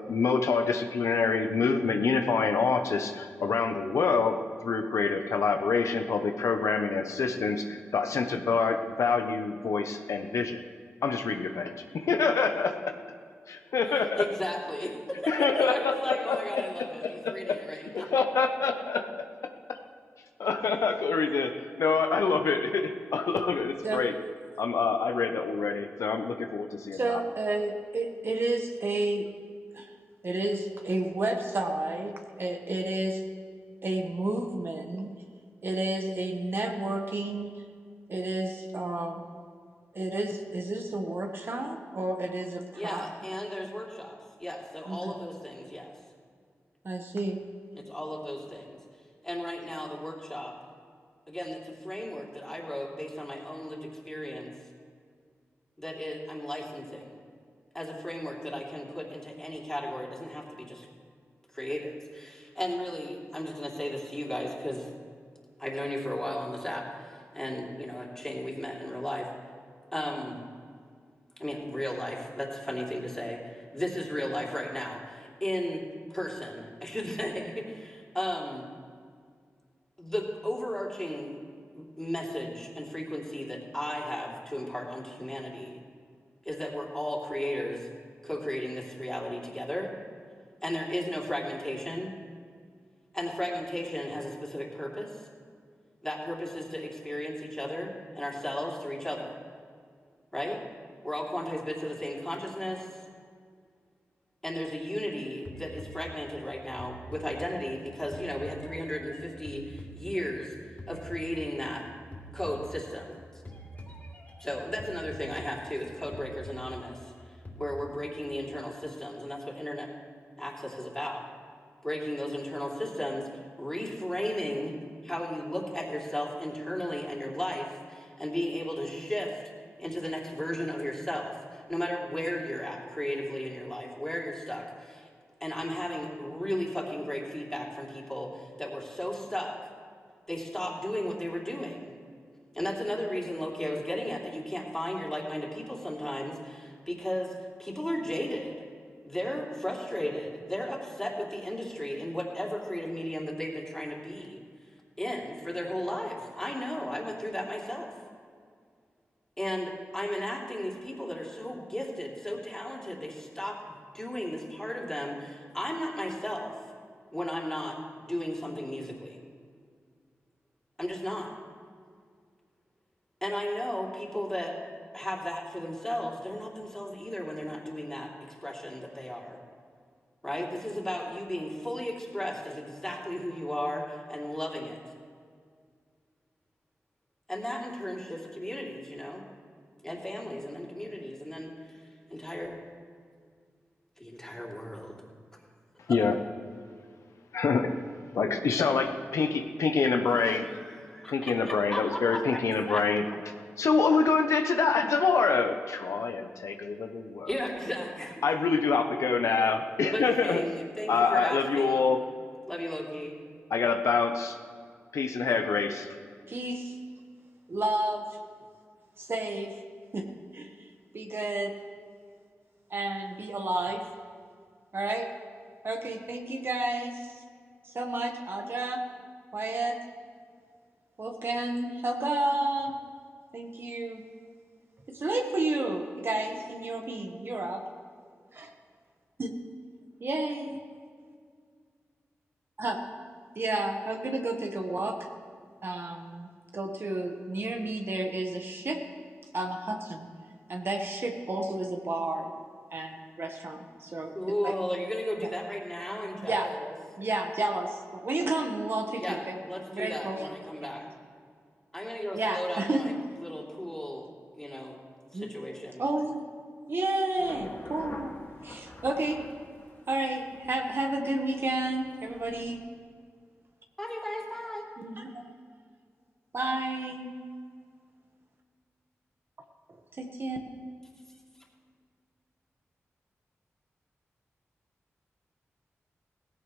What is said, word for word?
multidisciplinary movement unifying artists around the world through creative collaboration, public programming, and systems that center value, voice, and vision. I'm just reading your page. Exactly. I was like, oh my god, I love it. He's reading it right now. I couldn't resist. No, I love it. I love it. It's so great. I'm, uh, I read that already, so I'm looking forward to seeing so, that. So uh, it, it is a it is a website. It, it is a movement. It is a networking. It is. Um, It is, is this a workshop or it is a class? Yeah, and there's workshops, yes, so okay. All of those things, yes. I see. It's all of those things. And right now the workshop, again, it's a framework that I wrote based on my own lived experience that is, I'm licensing as a framework that I can put into any category. It doesn't have to be just creatives. And really, I'm just gonna say this to you guys because I've known you for a while on this app and, you know, Shane, we've met in real life. Um, I mean, real life, that's a funny thing to say. This is real life right now. In person, I should say. um, the overarching message and frequency that I have to impart onto humanity is that we're all creators co-creating this reality together, and there is no fragmentation, and the fragmentation has a specific purpose. That purpose is to experience each other and ourselves through each other. Right? We're all quantized bits of the same consciousness, and there's a unity that is fragmented right now with identity because, you know, we had three hundred fifty years of creating that code system. So that's another thing I have too, is Code Breakers Anonymous, where we're breaking the internal systems, and that's what internet access is about. Breaking those internal systems, reframing how you look at yourself internally and your life, and being able to shift into the next version of yourself, no matter where you're at creatively in your life, where you're stuck. And I'm having really fucking great feedback from people that were so stuck, they stopped doing what they were doing. And that's another reason, Loki, I was getting at, that you can't find your like-minded people sometimes, because people are jaded. They're frustrated. They're upset with the industry in whatever creative medium that they've been trying to be in for their whole lives. I know, I went through that myself. And I'm enacting these people that are so gifted, so talented, they stop doing this part of them. I'm not myself when I'm not doing something musically. I'm just not. And I know people that have that for themselves, they're not themselves either when they're not doing that expression that they are. Right? This is about you being fully expressed as exactly who you are and loving it. And that in turn shifts communities, you know, and families, and then communities, and then entire, the entire world. Yeah. Like, you sound like Pinky, Pinky in the Brain. Pinky in the Brain, that was very Pinky in the Brain. So what are we going to do today, tomorrow? Try and take over the world. Yeah, exactly. I really do have to go now. Thank you for uh, I love you all. Love you, Loki. I gotta bounce. Peace and hair, Grace. Peace. Love, safe, be good, and be alive. Alright? Okay, thank you guys so much. Audra, Wyatt, Wolfgang, Helga, thank you. It's late for you guys in European Europe. Yay! Uh, yeah, I'm gonna go take a walk. Um, Go to, near me there is a ship on the Hudson, and that ship also is a bar and restaurant. So ooh, like, you're gonna go do yeah. that right now? I'm jealous. Yeah, yeah, jealous. When you come, we'll take yeah, you. Let's do Very that close. When I come back. I'm gonna go yeah. float out my little pool, you know, situation. Oh, yay! Cool. Okay. All right. Have have a good weekend, everybody. Love you guys. Bye. Bye. 再见。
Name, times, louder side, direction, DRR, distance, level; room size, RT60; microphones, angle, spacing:
voice 1, 0.1-4.4 4.6-10.6 11.0-12.7 13.5-14.2 15.3-15.9 16.3-16.6 17.2-17.6 17.9-19.0 20.4-21.5 21.8-24.1 24.6-27.2 195.9-196.2 197.3-197.7 198.2-200.5 201.1-203.0 203.6-207.3 208.2-210.4 210.9-212.0 213.5-214.3 214.9-215.9, left 5 dB, 90° left, 6 dB, 0.8 m, -26 dB
voice 2, 13.9-18.1 42.7-45.9 47.7-48.8 49.2-50.5 51.3-54.5 55.8-57.2 57.7-60.9 61.5-64.9 65.6-69.3 69.9-70.4 71.4-78.7 80.0-81.4 81.7-85.8 86.4-87.9 88.2-89.9 90.6-92.1 93.1-95.3 96.0-99.4 100.3-100.6 101.0-103.0 104.4-111.8 112.3-113.2 114.4-119.9 120.4-121.2 121.8-124.8 125.0-129.4 129.8-135.1 135.4-139.7 140.3-142.0 142.5-148.7 149.0-154.4 155.0-157.9 159.4-166.5 167.1-169.2 170.8-171.3 173.2-174.5 174.9-179.4 180.2-184.8 187.3-189.2 189.8-192.6 194.0-195.0 200.1-203.2 207.3-208.2 209.9-211.9 212.4-213.2 254.1-256.8 259.0-260.9 261.7-262.9 263.2-264.1 264.3-264.8 265.1-265.8 273.8-274.7, left 1 dB, 10° left, -3 dB, 3.0 m, -35 dB
voice 3, 26.9-29.2 29.7-29.9 30.2-33.2 33.8-35.1 35.6-37.5 38.1-39.2 39.9-43.0 44.8-45.2 46.8-47.4 216.3-216.8 217.5-218.2 219.0-219.6 219.9-220.1 220.3-220.7 220.9-221.5 222.7-223.9 224.7-225.1 225.6-227.2 227.6-228.8 229.3-229.8 231.0-232.8 233.3-234.0 234.9-237.6 238.3-238.5 239.2-239.3 240.0-240.6 242.6-242.8 243.3-245.1 245.6-246.3 246.5-248.8 249.3-250.1 250.5-252.3 252.7-254.1 254.4-254.5 256.3-256.5 257.0-259.4 259.7-260.3 260.6-260.7 262.1-263.0 265.1-265.3 265.8-266.2 266.7-268.1 268.4-269.2 269.9-272.6 274.8-275.2 276.3-277.1 280.0-280.4, right 2 dB, 50° right, 4 dB, 1.4 m, -31 dB
sound 1, 105.4-107.8 108.1-110.5 110.8-111.9 112.1-113.1 113.4-115.8 116.1-117.8, right 1 dB, 35° left, 3.4 m, -45 dB
sound 2, 267.2-272.6, left 2 dB, 50° left, 2.0 m, -47 dB
17.5 x 15.5 x 3.2 m, 2.1 s
cardioid pair, 75°, 5 cm